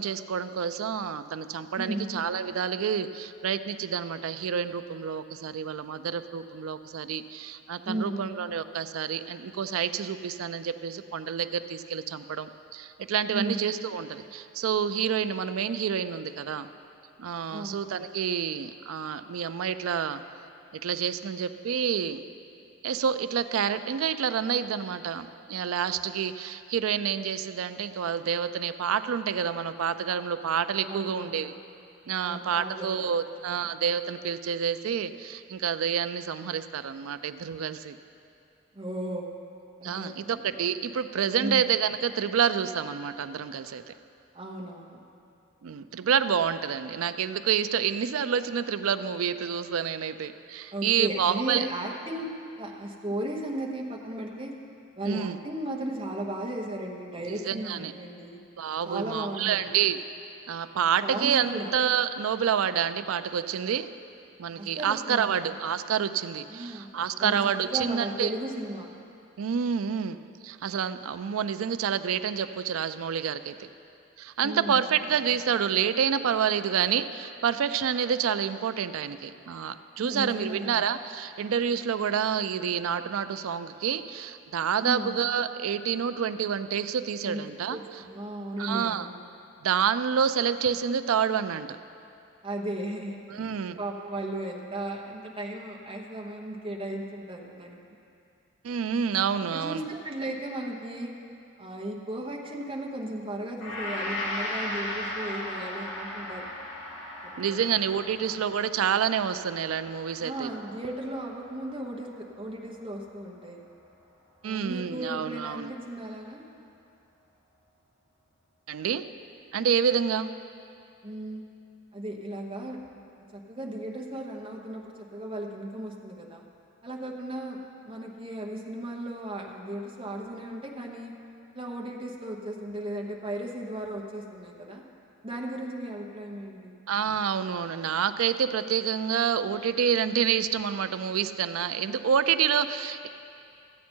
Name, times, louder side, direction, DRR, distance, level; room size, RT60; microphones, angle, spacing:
voice 1, 0.0-16.7 17.2-20.2 20.8-22.2 22.8-31.5 32.1-38.0 39.8-43.8 45.6-51.7 55.1-55.4 57.3-57.9 58.6-60.0 60.5-63.9 64.4-68.3 69.4-70.2 70.4-73.7 74.2-87.8 88.6-89.1 89.6-91.8 93.3-93.8 98.6-99.8 107.4-110.5 114.4-115.7 118.7-119.1 119.5-120.3 136.9-143.1, right 7 dB, 90° right, 12 dB, 0.4 m, -28 dB
voice 2, 1.8-2.1 7.9-8.2 13.3-13.6 17.5-17.8 30.9-31.5 32.2-33.5 38.7-39.4 39.8-40.4 41.4-41.6 44.3-45.0 50.7-52.3 52.6-54.5 55.0-58.4 58.8-59.8 61.0-61.7 64.5-65.5 66.5-66.9 67.2-68.9 74.4-74.8 80.0-80.9 84.8-85.1 87.2-87.4 87.7-89.2 92.4-93.2 93.8-97.8 99.5-101.1 101.6-106.4 107.2-107.7 110.2-112.1 112.4-113.6 114.4-116.5 121.0-121.4 121.9-122.8 123.3-124.8 125.1-126.4 126.8-127.6 127.8-131.1 131.5-134.8 135.2-136.8, right 1 dB, 25° right, 0 dB, 1.0 m, -35 dB
Gong, 103.6-112.0 112.4-112.5, left 1 dB, 60° left, 1.7 m, -37 dB
14.5 x 8.3 x 4.5 m, 2.6 s
head